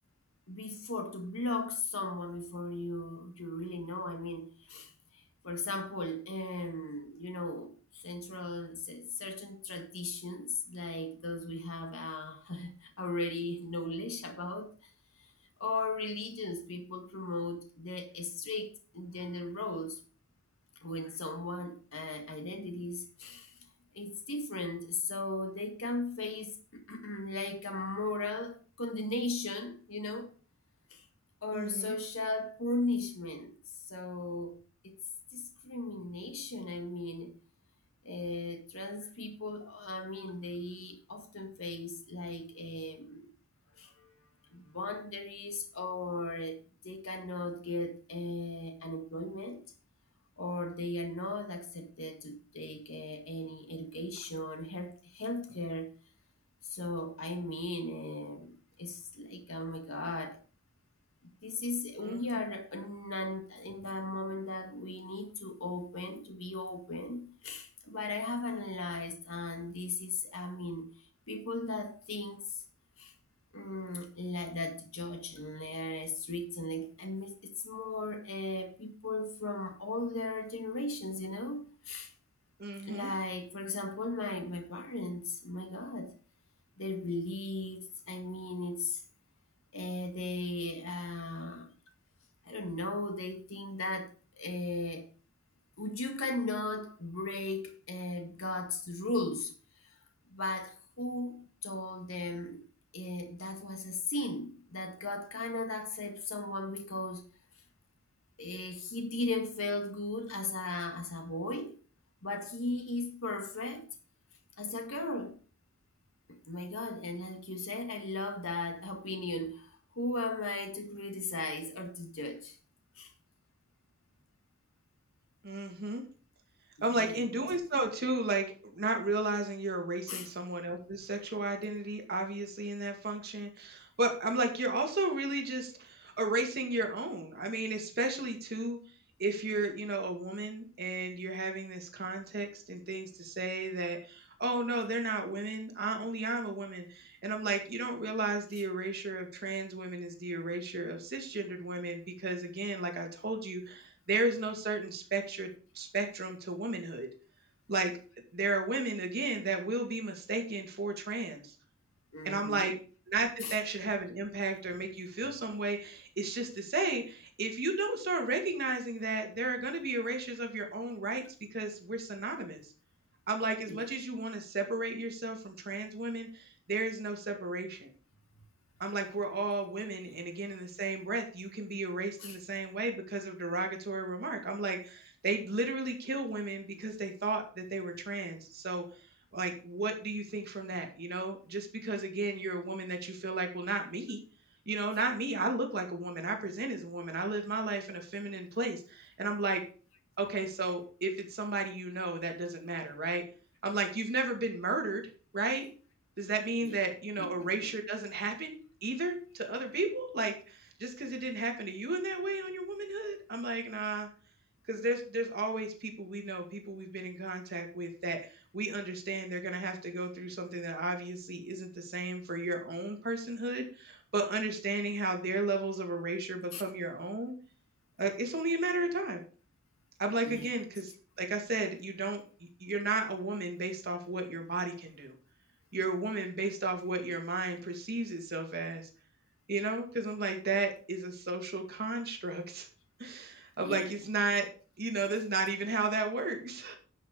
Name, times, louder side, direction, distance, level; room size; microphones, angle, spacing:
voice 1, 0.5-14.7 15.6-20.0 20.8-23.5 23.9-30.3 30.9-31.1 31.4-33.5 33.9-34.6 34.8-35.0 35.3-37.4 38.0-43.3 43.8-44.1 44.5-46.6 46.8-49.6 50.4-55.9 56.6-60.4 61.2-70.9 71.3-72.6 73.0-73.1 73.5-82.1 82.8-86.1 86.8-89.0 89.7-91.7 92.4-95.1 95.8-99.5 99.8-99.9 100.3-102.6 102.9-107.3 108.4-111.8 112.2-113.9 114.6-115.4 116.3-122.6 123.0-123.1 126.8-127.3 130.1-130.3 148.6-148.7 162.1-162.8 163.4-163.6 173.7-173.9 180.1-180.2 182.2-182.4 194.9-195.0 206.6-206.8 207.2-207.7 226.5-226.7 230.2-230.5 243.6-244.1 245.0-245.1, left 2 dB, 85° left, 1.9 m, -37 dB
voice 2, 31.5-32.0 62.0-62.2 82.6-83.1 125.4-126.0 126.8-138.8 139.2-155.5 155.7-157.1 157.7-157.9 158.3-161.5 162.2-162.7 163.1-171.2 171.5-172.6 173.3-177.9 178.8-188.8 189.3-194.2 194.7-199.6 200.2-203.2 203.6-205.0 205.3-205.7 206.2-208.6 208.8-214.1 214.7-227.3 228.0-229.2 230.0-230.9 231.2-232.2 232.6-235.1 235.7-238.9 239.5-242.7 243.0-244.5 244.8-246.7, right 2 dB, 50° right, 2.3 m, -34 dB
11.5 x 6.5 x 5.1 m
head